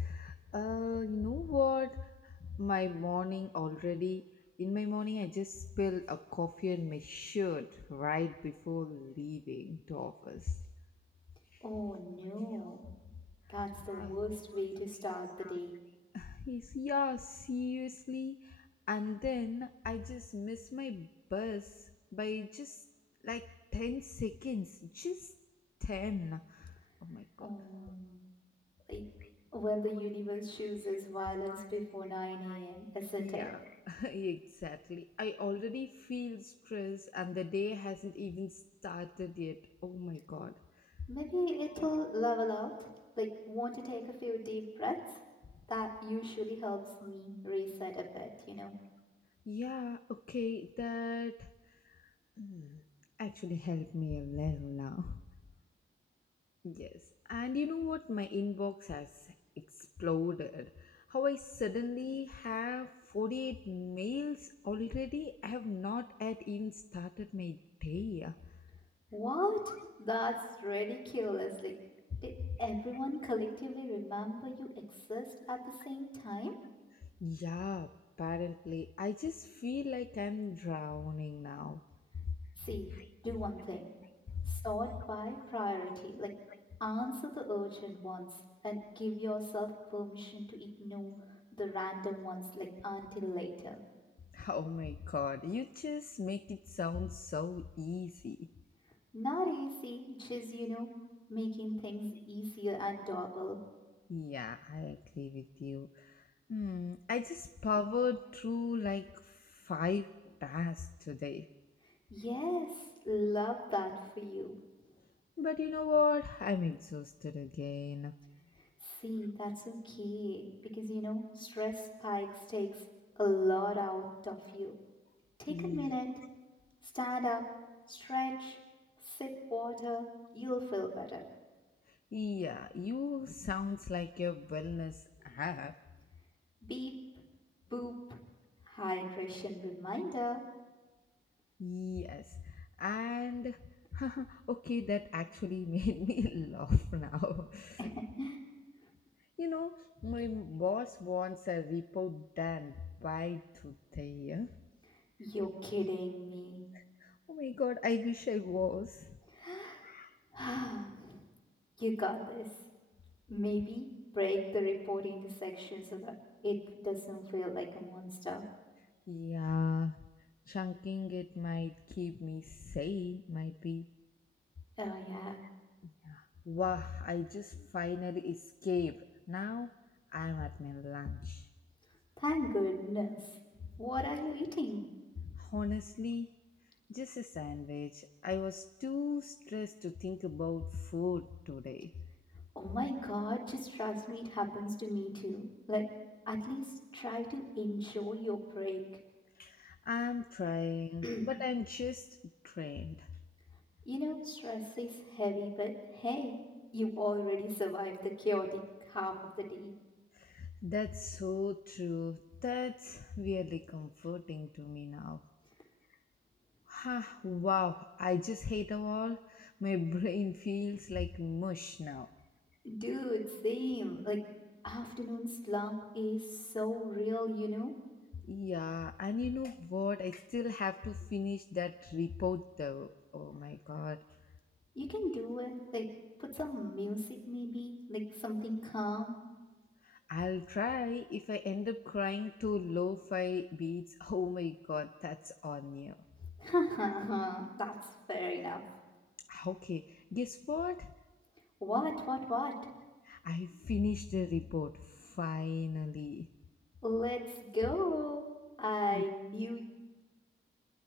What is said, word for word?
Uh, you know what? My morning already. In my morning, I just spilled a coffee on my shirt right before leaving to office. Oh no, that's the worst way to start the day. He's, yeah, seriously. And then I just missed my bus by just like ten seconds. Just ten. Oh my god. Um, like when the universe chooses violence before nine a m, isn't it? Yeah, exactly. I already feel stressed and the day hasn't even started yet. Oh my god. Maybe it'll level out. Like, want to take a few deep breaths? That usually helps me reset a bit, you know. Yeah, okay, that actually helped me a little now. Yes, and you know what? My inbox has exploded. How I suddenly have forty-eight mails already? I have not yet even started my day. What? That's ridiculous. Like, did everyone collectively remember you exist at the same time? Yeah, apparently. I just feel like I'm drowning now. See, do one thing. Sort by priority. Like, answer the urgent ones and give yourself permission to ignore the random ones, like, until later. Oh my god, you just make it sound so easy. Not easy, just, you know, making things easier and doable. Yeah, I agree with you. Hmm, I just powered through like five tasks today. Yes, love that for you. But you know what? I'm exhausted again. See, that's okay because you know, stress spikes takes a lot out of you. Take a Ye- minute, stand up, stretch, sip water, you'll feel better. Yeah, you sounds like your wellness app. Beep, boop, hydration reminder. Yes, and okay, that actually made me laugh now. You know, my boss wants a report done by today. Yeah? You're kidding me. Oh my god, I wish I was. You got this. Maybe break the report into sections so that it doesn't feel like a monster. Yeah, chunking it might keep me sane, might be. Oh, yeah. Wow, I just finally escaped. Now I'm at my lunch. Thank goodness. What are you eating? Honestly, just a sandwich. I was too stressed to think about food today. Oh my god, just trust me, it happens to me too. Like, at least try to enjoy your break. I'm trying, but I'm just drained. You know, stress is heavy, but hey, you've already survived the chaotic half of the day. That's so true. That's really comforting to me now. Ha, wow, I just hate a wall. My brain feels like mush now. Dude, same. Like, afternoon slump is so real, you know? Yeah, and you know what? I still have to finish that report though. Oh my god. You can do it. Like, put some music maybe, like something calm. I'll try. If I end up crying to lo fi beats, oh my god, that's on you. That's fair enough. Okay, guess what? What, what, what? I finished the report finally. Let's go. I knew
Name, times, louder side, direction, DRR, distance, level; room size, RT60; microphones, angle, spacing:
voice 1, 0.0-4.2 4.6-10.6 11.5-11.6 12.5-12.9 13.5-13.6 13.9-14.1 14.5-14.6 15.4-15.6 16.1-22.8 23.2-25.3 25.8-27.5 27.8-27.9 29.2-29.3 30.8-31.0 31.5-31.7 32.4-32.7 33.2-33.6 33.9-38.5 38.8-39.6 39.8-40.9 49.5-51.5 51.8-52.8 53.2-55.2 56.6-57.0 57.3-59.3 59.8-68.3 69.7-69.8 72.1-72.2 77.2-77.9 78.2-81.8 82.9-83.1 84.3-84.5 94.3-98.4 104.1-111.4 115.4-118.1 125.5-126.0 131.9-135.7 141.6-143.6 143.9-147.9 149.4-154.5 156.7-159.2 159.8-160.1 169.1-170.0 170.5-173.8 175.8-179.7 180.1-181.5 185.4-186.3 186.9-191.9 199.3-202.1 202.4-203.1 210.1-215.2 216.7-222.1 228.3-234.0 239.8-246.0 246.8-246.9 249.3-250.9 253.0-256.3 258.9-259.0, left 5 dB, 45° left, 10 dB, 0.6 m, -37 dB
voice 2, 11.6-12.8 13.5-15.8 27.4-28.2 28.9-29.0 29.5-33.5 41.1-42.9 43.2-45.0 45.7-48.7 69.1-69.6 70.0-71.7 72.2-72.3 72.6-74.7 75.1-76.5 82.6-82.9 83.2-83.9 84.5-86.3 86.8-88.3 88.6-91.1 91.5-93.8 99.1-100.9 101.3-103.6 112.1-114.6 118.8-120.5 120.7-122.8 123.2-124.7 125.4-126.1 126.9-127.4 127.9-128.6 129.0-130.0 130.3-131.2 136.7-136.9 137.7-138.2 138.7-140.4 147.8-148.4 155.2-156.6 159.3-159.9 160.3-161.2 161.8-162.5 163.3-163.9 164.1-166.2 166.4-166.6 166.8-168.4 174.8-175.4 182.2-183.4 183.8-184.8 192.5-195.9 196.3-198.8 201.0-201.3 203.9-206.4 206.7-209.7 222.6-224.2 224.6-227.7 234.7-235.9 236.2-239.1 246.4-248.6 251.6-252.5 256.8-258.2 258.6-259.6, left 1 dB, 25° left, 1 dB, 3.3 m, -37 dB
28.5 x 21.5 x 4.5 m, 1.3 s
wide cardioid pair, 115°, 21 cm